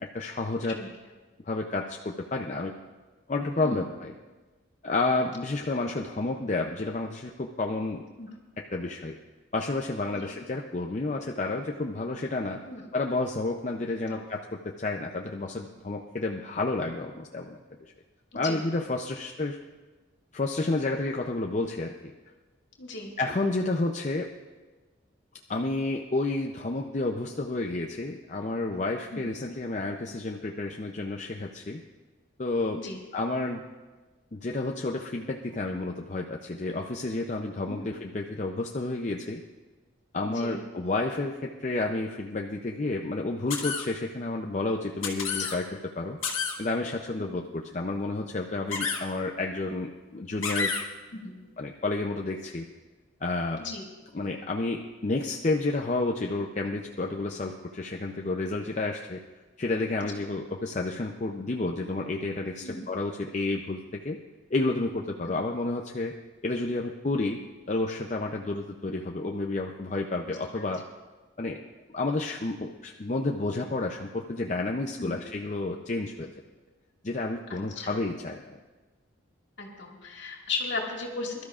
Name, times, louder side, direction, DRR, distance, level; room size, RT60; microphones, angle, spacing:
voice 1, 0.0-0.8 1.4-2.7 3.3-4.1 4.8-8.0 8.6-9.2 9.5-12.6 12.9-17.6 18.3-19.6 20.3-22.1 23.2-24.3 25.5-31.8 32.4-32.8 33.1-33.6 34.3-39.4 40.1-45.7 46.0-46.2 46.6-50.7 51.6-52.6 53.2-53.6 54.1-59.2 59.6-64.2 64.5-66.1 66.4-67.4 67.7-70.8 71.4-71.6 71.9-76.3 77.0-78.6, left 2 dB, 35° left, 1 dB, 0.5 m, -30 dB
voice 2, 18.3-18.6 22.8-23.2 29.1-29.2 32.7-33.0 37.6-37.8 40.2-40.6 45.4-45.6 47.1-47.3 51.2-51.4 53.6-53.8 57.3-57.5 62.6-62.8 65.2-65.3 70.3-70.7 75.0-75.2 77.5-78.0 79.6-81.5, left 3 dB, 65° left, -1 dB, 2.3 m, -36 dB
sound 1, 43.5-43.8 45.0-45.6 46.2-46.6 48.7-49.0 50.4-50.8, left 5 dB, 90° left, 1.7 m, -29 dB
22.5 x 12.5 x 2.4 m, 1.3 s
head